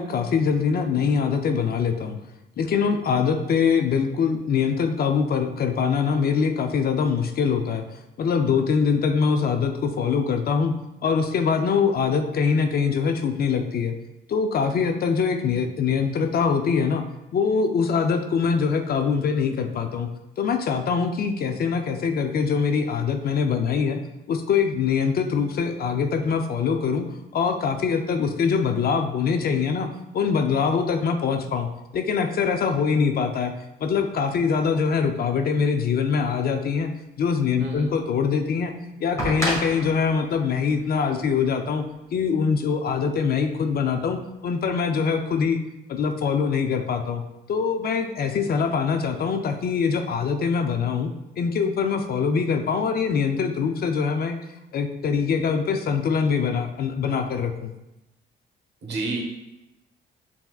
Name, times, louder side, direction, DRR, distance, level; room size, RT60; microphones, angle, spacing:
voice 1, 0.0-2.2 2.6-7.8 8.2-10.7 11.0-13.9 14.3-17.0 17.3-20.1 20.4-24.0 24.3-27.1 27.3-29.9 30.1-31.7 31.9-33.5 33.8-36.9 37.2-38.7 39.0-41.8 42.1-45.6 45.9-47.2 47.5-51.1 51.4-54.4 54.7-57.7, left 6 dB, 50° left, 7 dB, 0.4 m, -23 dB
sound 1, 39.2-42.0 43.2-43.3, equal, 15° left, 1.4 m, -31 dB
voice 2, 58.8-59.2, right 3 dB, 60° right, 1 dB, 1.1 m, -29 dB
5.6 x 2.7 x 2.4 m, 0.96 s
cardioid pair, 90°, 20 cm